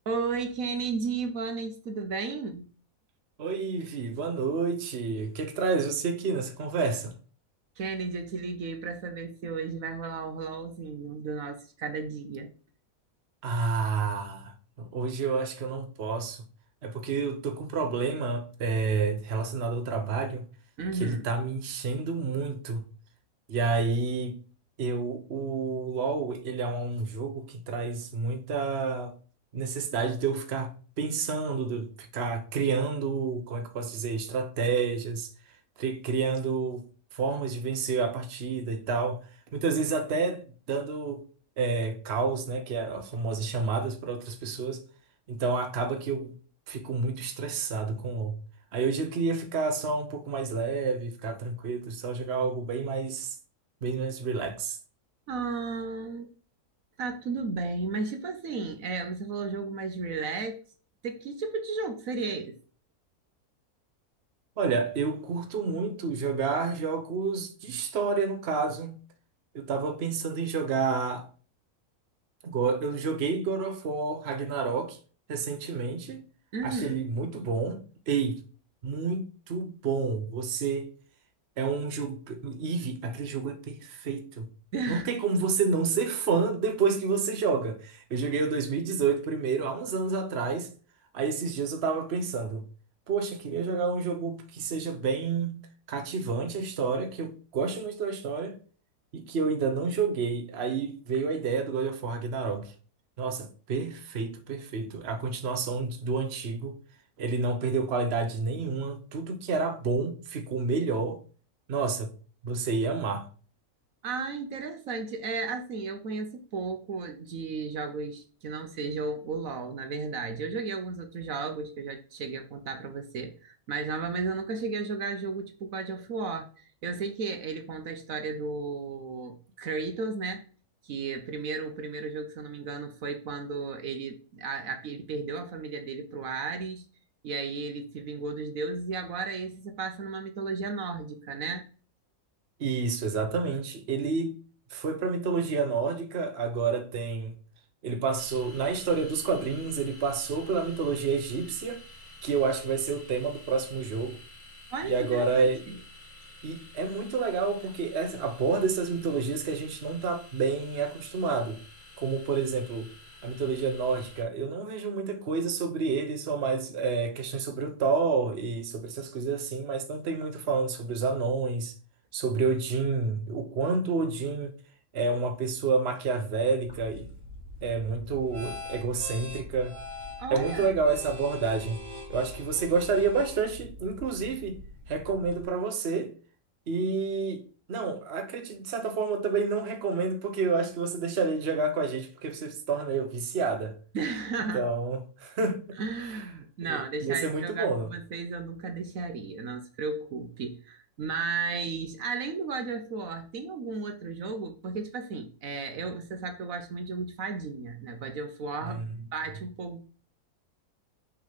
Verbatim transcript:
Oi, Kennedy, boa noite, tudo bem? Oi, Ivi, boa noite. O que que traz você aqui nessa conversa? Kennedy, eu te liguei para saber se hoje vai rolar o rolãozinho do nosso de cada dia. Ah, hoje eu acho que eu não posso. É porque eu tô com um problema é, relacionado ao trabalho que ele Uhum. tá me enchendo muito. E aí, eu, o LoL, ele é um jogo que traz muita necessidade de eu ficar pensando, de eu ficar criando, como é que eu posso dizer, estratégias, cri- criando formas de vencer a partida e tal. Muitas vezes até dando é, caos, né, que é as famosas chamadas para outras pessoas. Então acaba que eu fico muito estressado com o LoL. Aí hoje eu queria ficar só um pouco mais leve, ficar tranquilo, só jogar algo bem mais, bem mais relax. Ah, tá tudo bem, mas tipo assim, é, você falou jogo mais relax. Que tipo de jogo seria esse? Olha, eu curto muito jogar jogos de história, no caso. Eu tava pensando em jogar. Go- Eu joguei God of War Ragnarok recentemente. Achei ele Uhum. muito bom. Ei, muito bom. Você é um jogo. Eve, aquele jogo é perfeito. Não tem como você não ser fã depois que você joga. Eu joguei o dois mil e dezoito primeiro, há uns anos atrás. Aí esses dias eu tava pensando, poxa, queria jogar um jogo que seja bem cativante a história, que eu gosto muito da história e que eu ainda não joguei. Aí veio a ideia do God of War Ragnarok. Nossa, perfeito, perfeito. A continuação do antigo. Ele não perdeu qualidade nenhuma. Tudo que era bom ficou melhor. Nossa, você ia amar. Ah, interessante. É assim, eu conheço pouco de jogos que não sejam o LoL, na verdade. Eu joguei alguns outros jogos que eu já cheguei a contar pra você, mas nova, mas eu nunca cheguei a jogar jogo tipo God of War. Eu sei que ele conta a história do Kratos, né? Que primeiro, o primeiro jogo, se eu não me engano, foi quando ele, a- a- ele perdeu a família dele pro Ares, e aí ele se vingou dos deuses, e agora esse se passa numa mitologia nórdica, né? Isso, exatamente. Ele foi para mitologia nórdica, agora tem. Ele passou, na história dos quadrinhos, ele passou pela mitologia egípcia, que eu acho que vai ser o tema do próximo jogo. E Olha que agora interessante. E é muito legal porque essa- aborda essas mitologias que a gente não está bem acostumado. Como, por exemplo, a mitologia nórdica. Eu não vejo muita coisa sobre ele, só mais é, questões sobre o Thor e sobre essas coisas assim, mas não tem muito falando sobre os anões, sobre Odin, o quanto Odin é uma pessoa maquiavélica e é muito egocêntrica. É muito Olha. legal essa abordagem. Eu acho que você gostaria bastante, inclusive, recomendo para você. E não, acredito, de certa forma eu também não recomendo, porque eu acho que você deixaria de jogar com a gente, porque você se torna meio viciada. Então, Não, ia deixar ser de muito jogar com bom. vocês eu nunca deixaria, não se preocupe. Mas, além do God of War, tem algum outro jogo? Porque, tipo assim, é, eu, você sabe que eu gosto muito de jogo de fadinha, né? God of War Hum. bate um pouco.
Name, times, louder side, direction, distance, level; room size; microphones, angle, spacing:
voice 1, 0.1-2.7 7.8-12.5 20.8-21.3 55.3-56.3 57.0-60.6 61.0-62.6 76.5-77.0 84.7-85.1 114.0-130.4 130.8-136.9 137.2-141.7 154.7-155.8 180.2-180.7 193.9-194.7 195.8-208.8 209.1-209.8, right 4 dB, 70° right, 1.2 m, -34 dB
voice 2, 3.4-7.1 13.4-16.4 16.8-20.5 21.0-22.8 23.5-24.4 24.8-29.1 29.5-35.3 35.8-36.8 37.1-39.2 39.5-40.4 40.7-41.3 41.6-44.8 45.3-46.3 46.7-48.4 48.7-53.3 53.8-54.8 64.6-69.0 69.5-71.3 72.4-75.0 75.3-76.2 76.6-78.4 78.8-80.9 81.6-84.5 84.9-90.7 91.1-92.6 93.1-95.6 95.9-98.6 99.1-102.7 103.2-106.8 107.2-111.2 111.7-112.1 112.4-113.3 142.6-144.4 144.7-147.3 147.8-151.8 152.2-154.2 154.8-155.6 156.4-161.6 162.0-162.9 163.2-171.7 172.1-174.5 174.9-177.1 177.6-179.8 180.3-181.8 182.1-184.6 184.9-186.1 186.7-187.4 187.7-193.8 194.5-195.8 196.1-196.2 196.6-197.9 208.6-209.0, right 4 dB, 50° right, 1.0 m, -29 dB
sound 1, 148.2-164.2, left 2 dB, 35° left, 1.7 m, -50 dB
sound 2, 176.6-185.5, left 2 dB, 20° right, 2.6 m, -42 dB
6.0 x 3.7 x 5.7 m
omnidirectional pair, 1.6 m